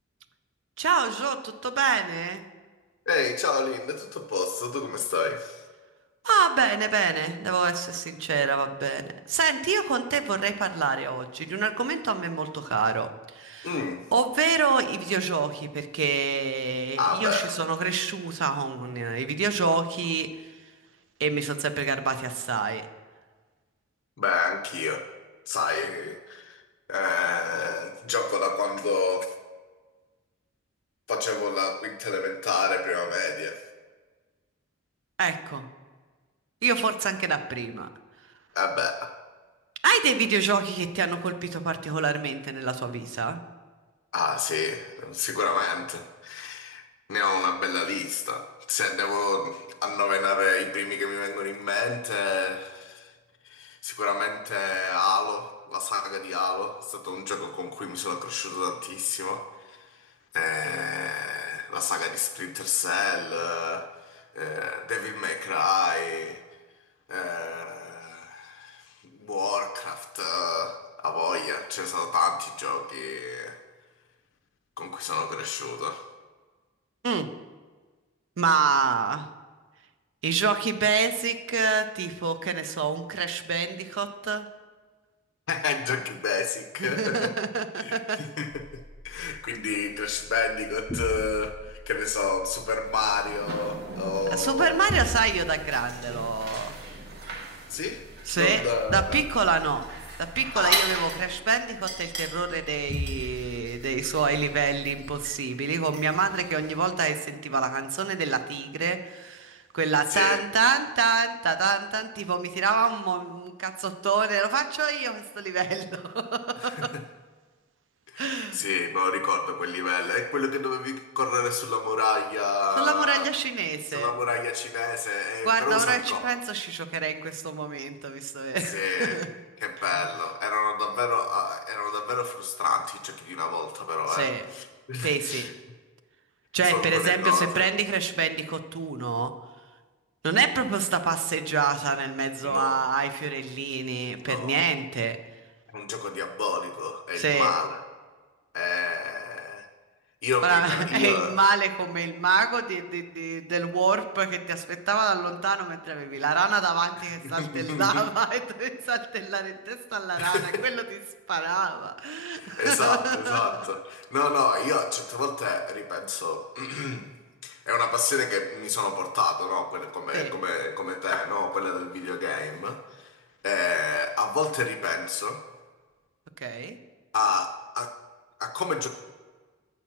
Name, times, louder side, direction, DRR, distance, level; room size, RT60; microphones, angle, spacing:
voice 1, 0.8-2.5 6.2-13.1 13.4-13.7 14.1-20.3 21.2-22.8 35.2-35.7 36.6-37.9 39.8-43.4 77.0-77.3 78.4-79.3 80.2-84.5 86.8-88.2 94.3-96.8 98.3-98.6 98.9-99.9 100.4-116.9 118.2-118.7 122.8-124.1 125.4-129.3 134.1-134.4 135.0-135.5 136.5-139.3 140.2-145.2 147.1-147.5 150.4-161.0 161.3-163.4 170.1-170.3 176.4-176.8, right 5 dB, 80° right, 11 dB, 0.5 m, -26 dB
voice 2, 3.1-5.6 13.6-14.0 17.0-17.6 24.2-25.0 25.5-26.6 26.9-29.3 31.1-33.6 38.5-39.1 44.1-46.8 47.1-53.1 53.5-59.8 60.3-66.4 67.1-68.8 69.2-73.6 74.8-76.0 85.5-87.3 87.8-88.6 89.0-94.9 97.7-98.0 98.3-99.2 100.5-100.9 110.1-110.4 116.6-116.9 118.1-123.3 123.9-126.2 128.7-129.2 129.6-134.3 134.5-135.5 136.6-137.7 142.4-142.8 144.2-144.7 145.7-147.8 148.5-149.7 150.2-151.3 157.4-158.0 160.2-160.6 162.4-167.1 167.4-173.1 173.4-175.4 177.1-177.9 178.4-178.9, left 5 dB, 75° left, 5 dB, 0.5 m, -28 dB
sound 1, 88.5-105.3, left 1 dB, 10° left, 0.4 m, -40 dB
sound 2, 92.9-106.8, right 2 dB, 55° right, 1.0 m, -38 dB
7.3 x 5.7 x 5.8 m, 1.4 s
head